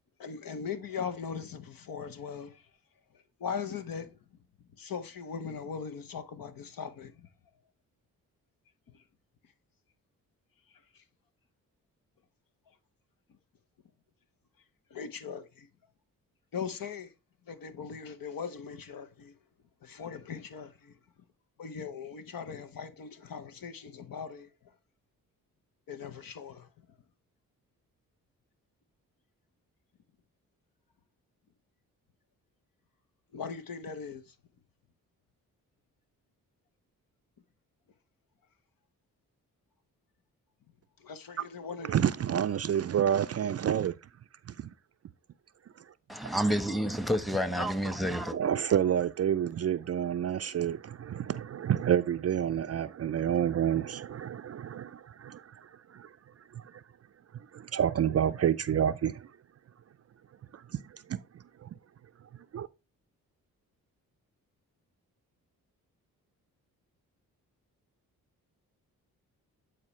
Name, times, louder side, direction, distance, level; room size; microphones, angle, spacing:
voice 1, 0.2-2.6 3.4-4.1 4.8-7.3 14.9-15.7 16.5-17.1 17.5-19.3 19.8-20.9 21.6-24.5 25.9-26.7 33.3-34.2 41.0-41.9, left 6 dB, 65° left, 1.0 m, -39 dB
voice 2, 41.8-43.9 44.5-44.7 48.3-56.2 56.5-56.8 57.3-59.3 60.5-61.7 62.5-62.7, right 9 dB, 45° right, 0.4 m, -29 dB
voice 3, 46.1-48.4, equal, ahead, 1.1 m, -29 dB
9.7 x 4.4 x 3.2 m
supercardioid pair, 50°, 37 cm